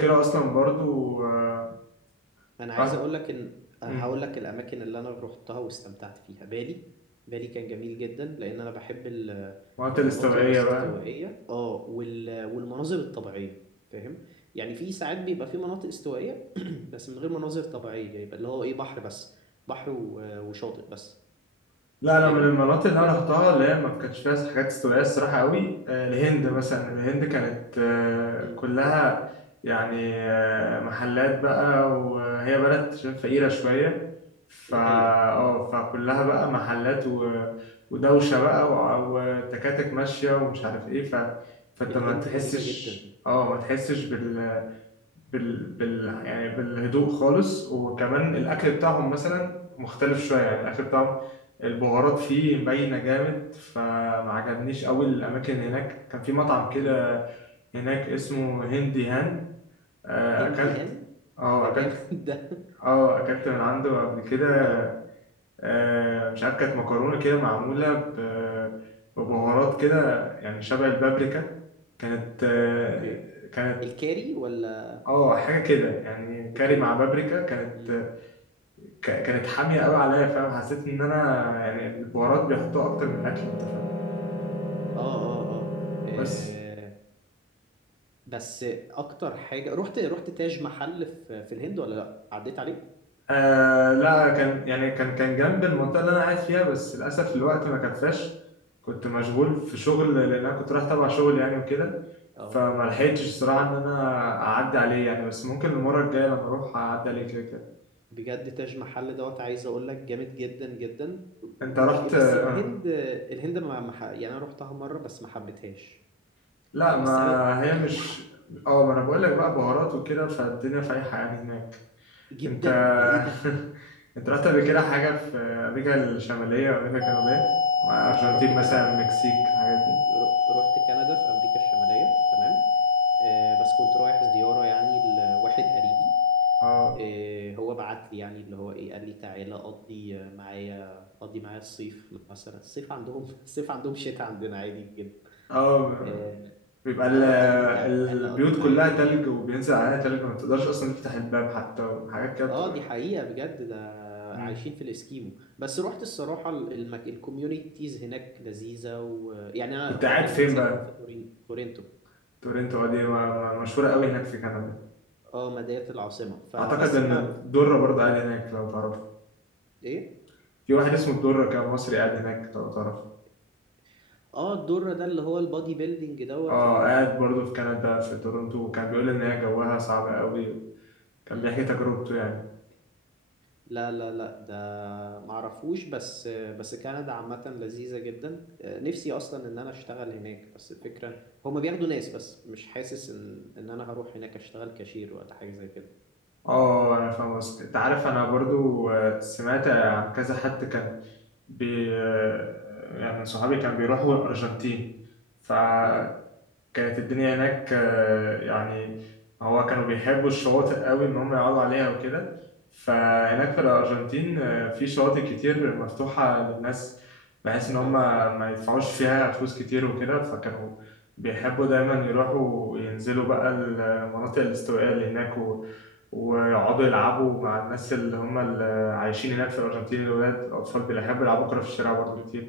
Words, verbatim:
القاهرة اصلا برضو آه، انا عايز اقول لك ان انا هقول مم. لك الاماكن اللي انا روحتها واستمتعت فيها. بالي بالي كان جميل جدا لان انا بحب ال- مناطق المناطق الاستوائية بقى. الاستوائيه، اه وال- والمناظر الطبيعيه، فاهم؟ يعني في ساعات بيبقى في مناطق استوائيه بس من غير مناظر طبيعيه، يبقى اللي هو ايه، بحر بس، بحر و- وشاطئ بس، لا انا من فاهم؟ المناطق اللي انا رحتها اللي هي ما كانش فيها حاجات استوائيه الصراحه قوي، آه، الهند مثلا. الهند كانت آه، مم. كلها يعني آه، محلات بقى، وهي بلد شايف فقيره شويه. ف دي حقيقه. اه فكلها بقى محلات و... ودوشه بقى و- وتكاتك ماشيه ومش عارف ايه. ف... فانت ما الهند غريبه جدا. تحسش اه ما تحسش بال... بال... بال... يعني بالهدوء خالص. وكمان الاكل بتاعهم مثلا مختلف شويه، يعني الاكل بتاعهم البهارات فيه باينه جامد، فما عجبنيش قوي. الاماكن هناك كان في مطعم مم. كده هناك اسمه هندي هان، آه، هندي اكلت هان؟ اه ده جامد اكلت ده. اه اكلت من عنده قبل كده. اه. آه، مش عارف، كانت مكرونه كده معموله ب- ببهارات كده يعني شبه البابريكا. كانت اوكي. آه، كانت الكاري ولا؟ اه حاجه كده يعني كاري مع اوكي. بابريكا. كانت مم. ك- كانت حاميه قوي عليا، فاهم؟ حسيت ان انا يعني البهارات بيحطوها اكتر من الاكل، انت فاهم؟ اه اه اه. بس آه، بس اكتر حاجه، رحت رحت تاج محل في في الهند ولا لا؟ عديت عليه؟ آه لا، كان يعني كان كان جنب المنطقه اللي انا قاعد فيها، بس للاسف الوقت ما كفاش. كنت مشغول في شغل لان انا كنت رايح تبع شغل يعني وكده. اه. فما لحقتش الصراحه ان انا اعدي عليه يعني، بس ممكن المره الجايه لما اروح اعدي عليه كده كده. بجد تاج محل دوت، عايز اقول لك جامد جدا جدا. انت م- رحت بس آه الهند، الهند ما ما ح- يعني انا رحتها مره بس ما حبيتهاش. لا، بس انا ما هي مش اه ما انا بقول لك بقى بهارات وكده، فالدنيا فايحه يعني هناك. انت جدا، ده ايه ده؟ انت رحت قبل كده حاجة في أمريكا الشمالية وأمريكا الجنوبية؟ مع رحت أرجنتين مثلا، كندا. المكسيك، الحاجات دي؟ ر- رحت كندا في امريكا الشماليه، تمام. آه، بس كنت رايح زياره يعني لواحد قريبي. اه. آه، هو بعت لي يعني اللي هو ايه، قال لي تعالى قضي معايا قضي معايا الصيف. مثلا الصيف عندهم الصيف عندهم شتاء عندنا عادي جدا. اه، آه، بيبقى ال- فهو قال لي تعالى قضي البيوت كلها معايا. تلج وبينزل عليها تلج، ما تقدرش أصلا تفتح الباب حتى، وحاجات كده اه دي بتبقى. حقيقة بجد، ده مم. عايشين في الاسكيمو. بس رحت الصراحة المك... الكوميونيتيز هناك لذيذة، ويعني انا كنت قاعد كنت فين ساكن في بقى؟ تورين... تورنتو. تورنتو دي م- م- مشهورة قوي هناك في كندا. اه، مدينة العاصمة. أعتقد فبس إن احنا الدرة برضه قاعد هناك لو تعرف. ايه. في واحد اسمه الدرة كان مصري قاعد هناك لو تعرف. اه، الدور ده اللي هو البادي بيلدينج دوت اه، ال... قاعد برضه في كندا في تورنتو، وكان بيقول إن هي جوها صعب قوي. كان بيحكي مم. تجربته يعني. لا لا لا، ده معرفوش. بس بس كندا عامة لذيذة جدا. نفسي أصلا إن أنا أشتغل هناك، بس الفكرة هما بياخدوا ناس، بس مش حاسس إن إن أنا هروح هناك أشتغل كاشير ولا حاجة زي كده. اه، انا فاهم قصدك. انت عارف انا برضو آه، سمعت عن كذا حد كان بي آه، يعني من صحابي كان بيروحوا الارجنتين. مم. فكانت الدنيا هناك آه، يعني هو كانوا بيحبوا الشواطئ قوي ان هم يقعدوا عليها وكده. فهناك في الارجنتين آه، في شواطئ كتير مفتوحة للناس، بحيث ان هم اه. ما يدفعوش فيها فلوس كتير وكده. فكانوا بيحبوا دايما يروحوا ينزلوا بقى المناطق الاستوائية اللي هناك، ويقعدوا يلعبوا مع الناس اللي هم اللي عايشين هناك في الأرجنتين. الولاد الأطفال بيحبوا يلعبوا كورة في الشارع برضه كتير.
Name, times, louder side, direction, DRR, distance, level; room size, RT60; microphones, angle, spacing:
voice 1, 0.0-1.6 2.8-2.9 3.9-4.1 9.8-11.0 22.0-29.2 29.6-34.0 34.5-41.3 41.8-42.9 43.3-44.6 45.3-51.2 51.6-57.2 57.7-59.4 60.0-60.8 61.4-61.9 62.8-64.9 65.6-68.7 69.2-71.5 72.0-73.1 73.6-73.8 75.1-78.1 78.8-83.9 86.1-86.4 93.3-98.3 98.9-101.9 102.5-107.6 111.6-112.6 116.7-118.2 118.5-121.6 122.4-127.5 127.8-130.0 136.6-137.0 145.5-146.2 146.8-152.8 154.3-154.5 160.0-160.8 162.4-164.7 166.6-169.0 170.7-173.0 176.5-180.6 181.3-182.4 196.4-200.9 201.6-204.8 205.5-206.1 206.7-208.9 209.4-212.2 212.8-217.2 217.4-220.7 221.2-232.4, left 1 dB, 85° left, 1 dB, 0.9 m, -24 dB
voice 2, 2.6-3.5 3.8-6.8 7.3-9.5 9.9-13.5 13.9-19.3 19.7-21.1 22.2-22.5 26.4-26.6 28.4-28.6 33.6-33.8 34.7-35.1 41.9-43.0 56.8-57.0 60.3-61.0 61.6-62.6 64.6-64.9 69.3-69.5 73.0-73.2 73.8-75.0 76.5-76.8 77.8-77.9 84.9-85.7 86.0-86.9 88.3-92.8 97.3-97.5 102.3-102.6 108.1-116.0 117.2-118.2 122.3-123.4 128.2-128.8 130.1-132.6 133.2-136.1 137.0-142.0 142.3-145.5 146.0-146.5 147.1-147.9 148.2-149.2 152.5-160.4 160.7-161.8 165.2-167.3 168.0-168.1 169.8-170.1 173.9-177.1 181.3-181.5 183.7-191.2 191.4-195.8 205.8-206.0 213.1-213.3 217.8-218.0 223.1-223.3 232.2-232.3, right 2 dB, 25° right, 6 dB, 0.5 m, -34 dB
sound 1, 82.0-86.4, left 1 dB, 70° left, 2.4 m, -32 dB
sound 2, 127.0-136.9, left 6 dB, 20° left, 0.5 m, -22 dB
8.5 x 5.6 x 3.6 m, 0.72 s
head